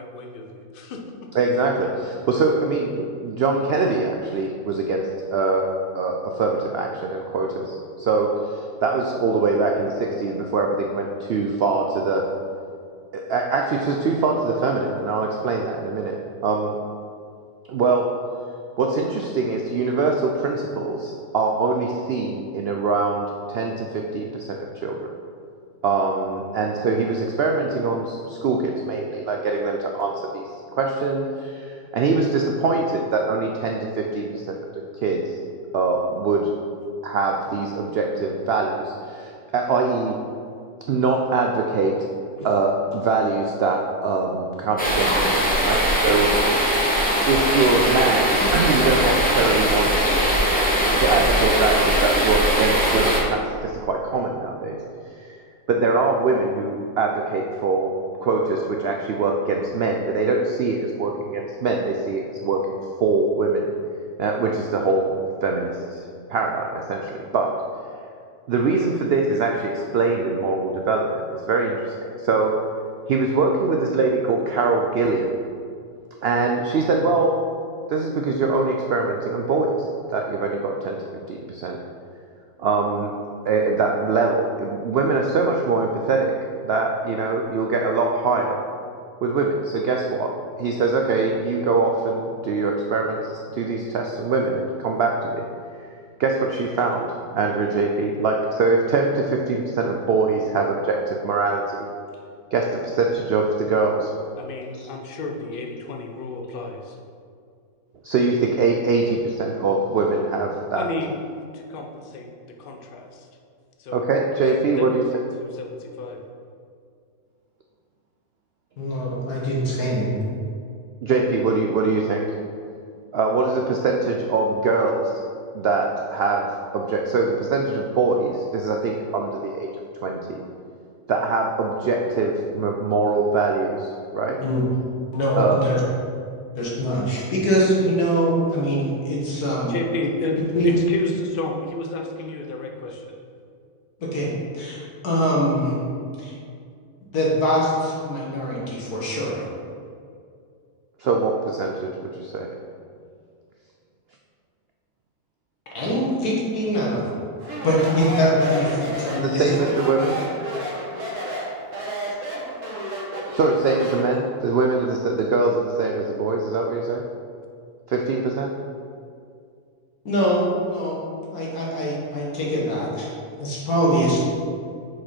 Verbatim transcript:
Exactly. Well, so, I mean, John Kennedy actually was against uh, uh, affirmative action and quotas. So that was all the way back in the sixties before everything went too far to the... Actually, it was too far to the feminine, and I'll explain that in a minute. Um, well, what's interesting is universal principles are only seen in around ten to fifteen percent of children. Um, and so he was experimenting on school kids mainly, like getting them to answer these questions. And he was disappointed that only ten to fifteen percent of the kids uh, would have these objective values, that is not advocate uh, values that um, counter right? So if you're a man, you don't necessarily want to advocate values that work against women. That's quite common nowadays. But there are women who advocate for quotas which actually work against men, but they don't see it as working against men, they see it as working for women, uh, which is the whole feminist paradigm, essentially. But the reason for this is actually explained in Moral Development. It's very interesting. So he was working with this lady called Carol Gilliam, and she said, well, this is because you're only experimenting on boys, that you've only got ten to fifteen percent. Um, at that level. Women are so much more empathetic that, you know, you'll get a lot higher with women. So guess what? He says, okay, you go off and do your experiments, do these tests on women, and come back to me. Guess what she found, Andrea J P? Like, so if ten to fifteen percent of boys have objective morality, guess the percentage of the girls? I mean, I'm sure the eighty twenty rule applies. So you think eighty percent of women have that? I mean, to compensate. So okay, J P, what do you think? seventy-five. No, I didn't say anything. J P, what do you what do you think? Uh, what is the percentage of girls that have object? So the percentage of boys, this is I think under the age of twenty, that have objective moral values, right? Mm. No, uh, there's, there's not, because you know, I mean, it's um. J P, uh, excuse so he was asking you a direct question. Okay, um, the vast minority for sure. So what percentage would you say? I'm fifty now, but in that the same as the women? Sorry, the same as the men? The women, the, the girls are the same as the boys, is that what you're saying? fifteen percent? No, no, I, I, I, I take it back. It's probably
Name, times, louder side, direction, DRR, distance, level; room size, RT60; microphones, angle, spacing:
voice 1, 0.0-1.3 104.4-107.0 110.7-112.3 112.6-113.3 113.8-114.0 114.8-114.9 115.4-116.2 139.7-143.1, left 2 dB, 50° left, 2 dB, 0.7 m, -31 dB
voice 2, 1.3-5.7 5.9-12.2 13.1-16.8 17.7-18.1 18.8-25.1 25.8-34.6 35.0-35.4 35.7-36.5 37.0-40.2 40.9-42.1 42.4-46.3 47.3-49.9 50.9-54.8 55.7-57.9 58.2-62.6 63.0-63.7 64.2-65.1 65.4-66.0 66.3-67.5 68.5-72.5 73.1-75.4 76.2-77.4 77.9-79.8 80.1-81.8 82.6-83.1 83.5-86.3 86.6-88.6 89.2-90.3 90.6-95.4 96.2-97.1 97.3-101.8 102.5-104.1 108.0-110.9 113.9-115.0 121.0-122.5 123.1-125.2 125.5-129.7 130.0-130.2 131.1-133.9 134.1-134.4 135.4-135.6 151.0-152.5 159.2-160.2 163.3-167.0 167.9-168.5, right 3 dB, 75° right, 2 dB, 0.5 m, -23 dB
sound 1, 44.8-53.2, equal, 5° left, 0.9 m, -20 dB
voice 3, 118.8-120.2 134.4-134.6 135.1-135.8 136.6-139.7 140.6-140.7 144.0-145.8 146.2-146.3 147.1-149.4 155.7-157.1 157.6-159.5 170.1-171.0 171.3-173.1 173.4-174.2, equal, 90° left, -4 dB, 2.0 m, -23 dB
Speech, 157.4-164.1, right 1 dB, 55° right, 1.8 m, -31 dB
6.1 x 5.0 x 4.2 m, 2.3 s
omnidirectional pair, 1.6 m